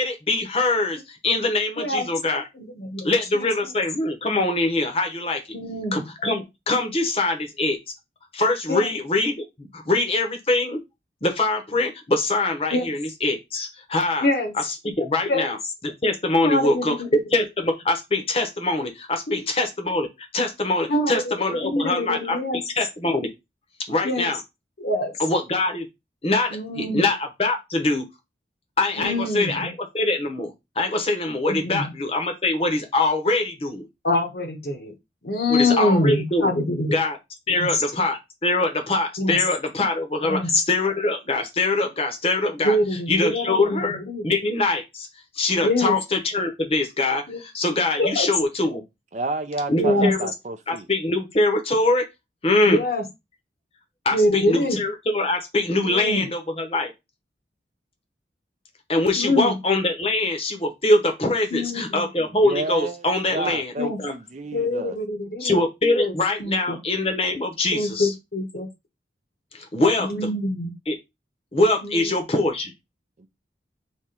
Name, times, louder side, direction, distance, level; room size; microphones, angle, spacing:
voice 1, 0.0-2.4 3.0-5.4 5.9-7.8 8.3-10.8 11.2-14.3 14.5-15.6 15.8-23.3 23.9-24.4 25.2-25.9 26.2-28.0 28.8-33.9 35.5-36.6 36.9-37.2 37.5-42.8 43.1-45.1 45.3-48.8 49.7-50.3 50.7-52.0 52.4-52.8 54.0-56.9 58.9-64.1 65.4-68.1 69.5-70.1 70.9-71.0 71.5-72.7, left 2 dB, 35° left, 0.9 m, -23 dB
voice 2, 2.6-3.5 5.5-6.0 8.7-8.9 12.7-12.9 14.2-14.5 15.3-15.5 16.4-17.1 19.3-19.4 20.9-22.6 24.0-24.3 24.8-25.1 26.5-27.0 29.0-29.7 31.5-31.9 34.0-34.9 35.2-36.9 37.5-37.8 39.2-39.4 40.2-40.6 42.6-44.2 45.6-45.9 47.3-47.4 48.0-48.3 49.8-50.1 52.6-53.0 54.1-54.8 55.8-56.3 59.2-59.6 61.5-62.0 63.8-64.0 64.5-65.6 65.9-66.1 66.4-66.8 67.7-68.7 70.1-70.7 71.8-72.1, left 1 dB, 60° left, 1.2 m, -24 dB
voice 3, 49.1-50.9 62.3-65.0 73.2-73.3, right 2 dB, 40° right, 0.5 m, -31 dB
3.5 x 3.0 x 4.3 m
head